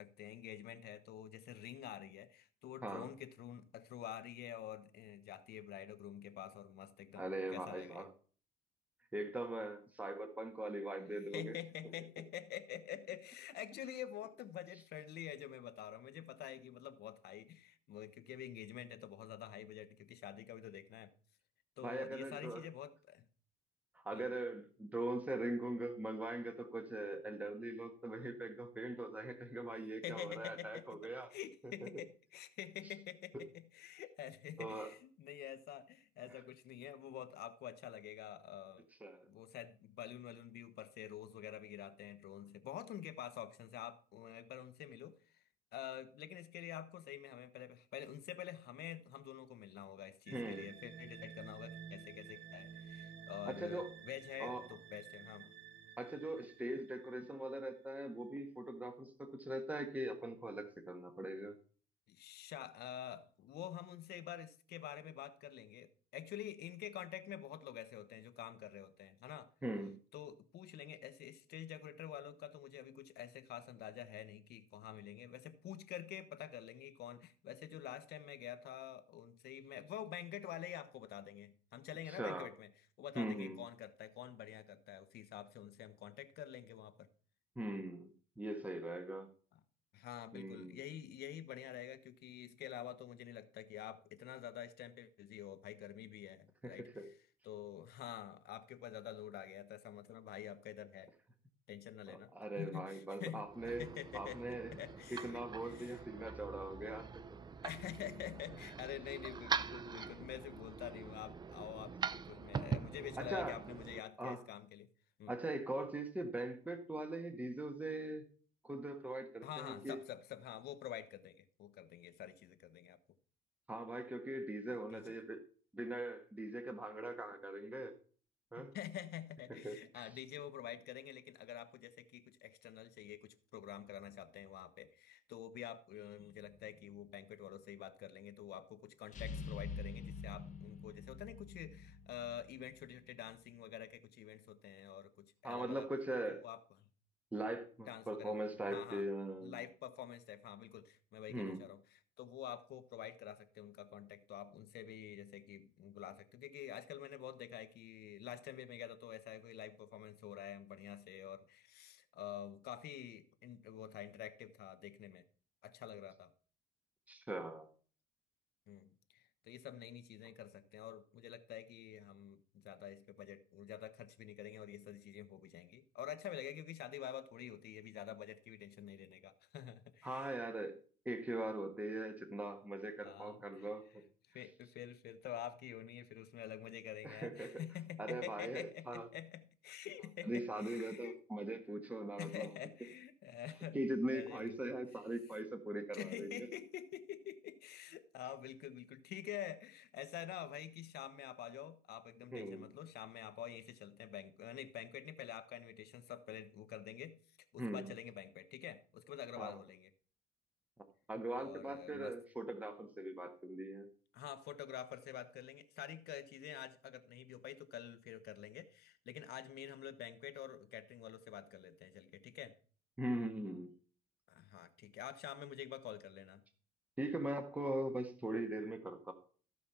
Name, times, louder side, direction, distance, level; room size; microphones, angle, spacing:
voice 1, 0.0-8.1 11.3-21.1 21.8-23.3 24.1-24.3 30.0-38.8 39.3-45.2 45.7-55.5 62.1-69.5 70.1-82.7 83.0-87.1 89.9-97.1 97.4-101.1 101.7-104.4 104.7-106.0 107.6-114.9 115.2-115.3 119.4-123.0 124.9-125.1 128.6-145.9 146.3-146.6 147.9-149.1 149.4-151.8 152.2-165.2 165.6-166.3 168.7-180.4 183.0-183.7 184.3-191.2 192.2-193.8 194.1-194.8 195.9-207.2 207.5-209.9 211.4-212.1 214.1-222.6 224.3-226.4, left 11 dB, 70° left, 1.1 m, -48 dB
voice 2, 7.2-8.1 9.1-11.6 21.8-22.7 23.9-31.3 31.8-31.9 34.6-34.9 39.0-39.2 50.3-50.7 53.5-53.9 54.4-54.6 56.0-61.6 69.6-70.0 82.1-82.5 83.1-83.6 87.5-88.1 88.4-89.3 90.3-90.8 96.6-97.1 102.1-103.8 104.1-104.7 105.1-107.4 110.0-110.1 113.2-113.6 114.2-114.4 115.3-118.2 118.6-120.0 123.7-125.4 125.7-127.9 128.5-128.7 129.5-130.1 145.4-146.4 147.3-149.6 151.3-151.6 167.1-167.7 180.0-180.8 181.0-184.0 187.0-187.6 188.0-189.1 190.2-192.5 193.7-196.5 202.3-202.7 207.6-207.9 209.4-209.6 211.1-213.9 223.0-223.7 227.0-229.1, right 1 dB, 10° right, 1.6 m, -41 dB
sound 1, 50.3-57.8, right 8 dB, 85° right, 1.6 m, -53 dB
sound 2, 103.4-114.0, right 5 dB, 25° right, 0.6 m, -44 dB
sound 3, 136.2-136.8 139.1-142.9, left 5 dB, 50° left, 1.1 m, -46 dB
15.0 x 5.3 x 5.7 m
cardioid pair, 110°, 17 cm